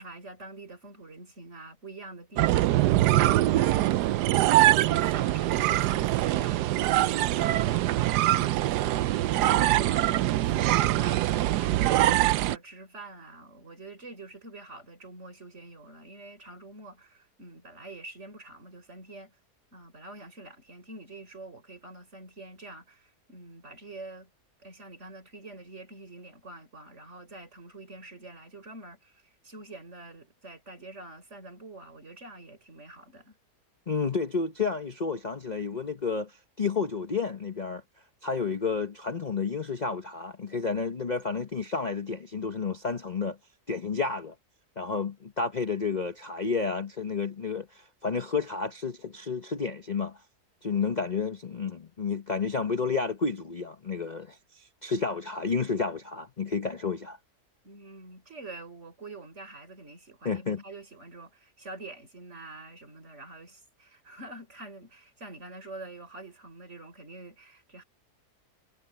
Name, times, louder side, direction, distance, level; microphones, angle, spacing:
voice 1, 0.0-19.4 19.7-24.3 24.6-33.4 57.6-67.8, right 2 dB, 45° right, 4.4 m, -46 dB
sound 1, 2.4-12.6, right 15 dB, 80° right, 1.2 m, -23 dB
voice 2, 33.9-37.8 38.2-43.4 43.7-44.3 44.8-50.2 50.6-57.2 60.2-60.6, left 5 dB, 30° left, 0.9 m, -31 dB
omnidirectional pair, 1.7 m